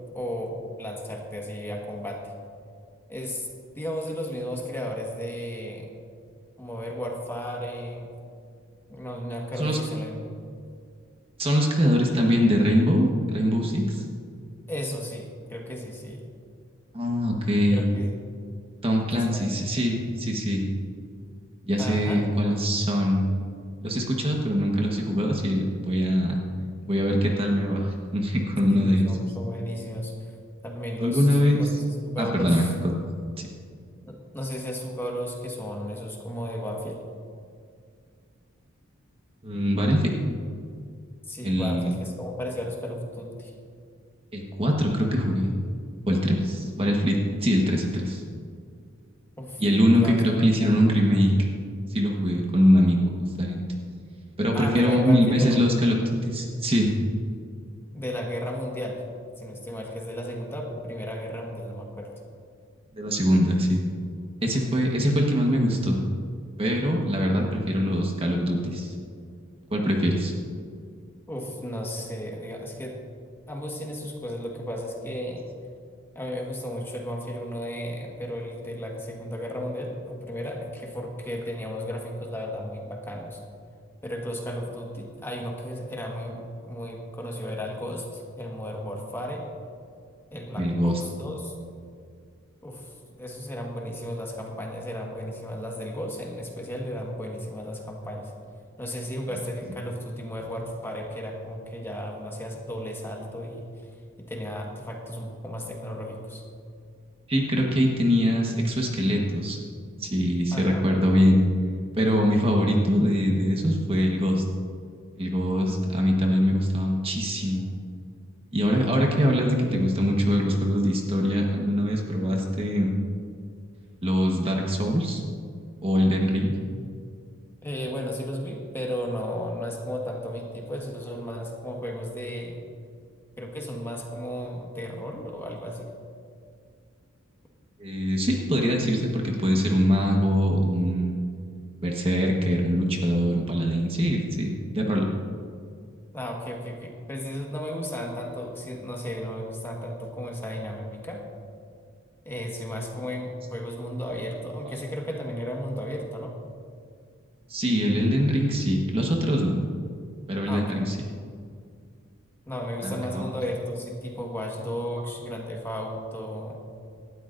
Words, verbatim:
o lanzarte así a combate. Es, digamos, de los mismos creadores de Modern Warfare. No, no me Son acuerdo si los, solo. son los creadores también de Rainbow, Rainbow Six. Eso sí, creo que sí, sí. Ah, ok. Creo que Tom me Clancy, sí, suena. sí, sí, sí. Ya sé Ajá. cuáles son. Los he escuchado, pero nunca los he jugado, sí, voy a, voy a ver qué tal me va con uno de Sí, ellos. son, son buenísimos. También ¿Alguna los, no sé si has vez? Ah, jugado perdóname. los, co- Sí. no, no sé si has jugado los que son esos como de Battlefield. Mm, Battlefield. Sí, Battlefield, que es El, como parecido a los Call of Duty. el cuatro creo que jugué. O el tres. Battlefield. Sí, el tres, el tres. Uf, Y el uno que creo que le Battlefield. hicieron un remake. Sí lo jugué con un amigo, justamente. Pero Ah, que era prefiero igual mil que veces los Call of Duty. Sí. de la Guerra Mundial. Si no estoy mal, que es de la Segunda o Primera Guerra Mundial, no me acuerdo. De la segunda, sí. Ese fue, ese fue el que más me gustó. Pero la verdad prefiero los Call of Duty. ¿Cuál prefieres? Uf, no sé, diga- es que ambos tienen sus cosas. Lo que pasa es que a mí me gustó mucho el Battlefield uno de, pero el de la Segunda Guerra Mundial, o Primera, que porque tenía unos gráficos, la verdad, muy bacanos. Pero en los Call of Duty hay uno que era muy, muy conocido, era el Ghost, el Modern Warfare, el El Black Ops Ghost. dos. Uf, esos eran buenísimos, las campañas eran buenísimas, las del Ghost en especial eran buenísimas las campañas. No sé si jugaste el Call of Duty Modern Warfare, que era como que ya no hacías doble salto y, y tenía artefactos un poco más tecnológicos. Sí, creo que ahí tenías exoesqueletos, si, si Ajá. recuerdo bien. Pero mi favorito de, de esos fue el Ghost. El Ghost a mí también me gustaba muchísimo. Y ahora, ahora que hablas de que te gustan mucho los juegos de historia, ¿alguna vez probaste los Dark Souls o Elden Ring? Eh, bueno, sí los vi, pero no, no es como tanto mi tipo, esos son más como juegos de, creo que son más como de rol o algo así. Eh, sí, podría decirse porque puede ser un mago, un berserker, un luchador, un paladín. Sí, sí, de rol. Ah, ok, ok, ok. Pues esos no me gustaban tanto, sí, no sé, no me gustaban tanto como esa dinámica. Eh, soy más como en juegos mundo abierto, aunque ese creo que también era mundo abierto, ¿no? Sí, el Elden Ring sí, los otros no, pero el Ah, Elden ok. Ring sí. No, me gusta Ah, más mundo no. abierto, sí, tipo Watch Dogs, Grand Theft Auto,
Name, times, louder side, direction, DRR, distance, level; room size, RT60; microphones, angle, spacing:
voice 1, 0.1-2.3 3.1-3.5 3.7-5.9 6.6-8.1 8.9-10.3 14.7-16.2 17.7-18.2 19.1-19.2 21.8-22.3 28.7-30.1 30.6-32.7 34.0-37.0 41.3-43.5 49.4-49.6 49.9-50.2 54.5-55.6 57.9-59.0 59.4-62.1 71.3-73.0 73.5-75.4 76.1-83.4 84.0-89.4 90.3-91.5 92.6-92.9 93.2-98.3 98.8-103.6 104.2-106.4 110.5-111.0 127.6-132.6 133.4-135.9 146.1-151.3 152.2-156.3 160.5-160.9 162.5-166.6, equal, 10° left, 0 dB, 1.5 m, -34 dB
voice 2, 11.4-14.0 16.9-17.8 18.8-20.6 21.6-23.2 23.8-26.4 26.8-29.1 31.0-31.6 32.2-32.9 39.4-40.1 41.4-41.9 44.3-45.5 46.1-48.2 49.6-51.5 51.9-53.1 53.4-53.6 54.4-56.0 56.2-56.9 62.9-63.8 64.4-66.0 66.6-68.9 69.7-70.3 90.6-91.0 107.3-109.6 110.0-111.4 111.9-114.4 115.2-117.7 118.5-122.9 124.0-125.2 125.8-126.5 137.8-141.2 141.8-145.1 157.5-159.6 160.3-160.9 162.8-163.2, equal, 25° right, 0 dB, 1.3 m, -23 dB
18.5 x 13.0 x 2.6 m, 2.2 s
head